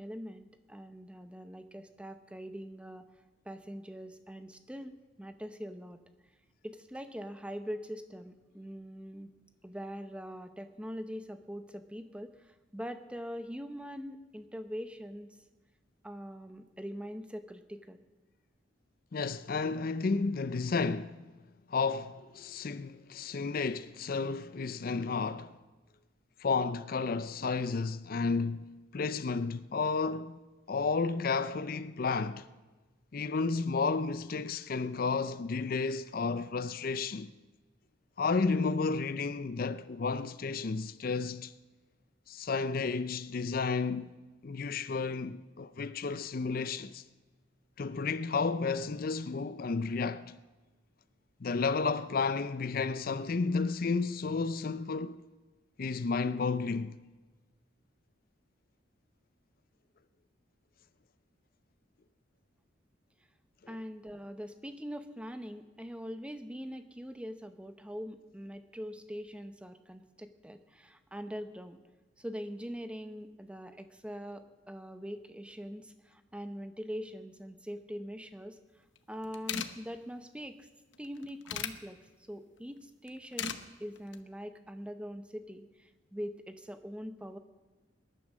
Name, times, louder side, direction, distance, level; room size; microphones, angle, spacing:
voice 1, 0.0-3.0 3.4-6.0 6.6-9.3 9.6-15.4 16.0-18.0 63.7-71.8 72.2-78.6 79.1-80.7 81.0-82.0 82.3-87.4, equal, 5° right, 0.8 m, -43 dB
voice 2, 19.1-21.3 21.7-25.5 26.4-30.4 30.7-32.5 33.1-37.3 38.2-41.5 42.3-47.0 47.8-50.3 51.4-55.2 55.8-57.0 63.6-63.8, left 4 dB, 50° left, 0.5 m, -32 dB
sound 1, 79.0-79.1 79.2-79.7 80.9-81.7 83.1-83.6 84.0-84.2, left 8 dB, 70° left, 1.0 m, -36 dB
19.5 x 11.0 x 6.2 m
head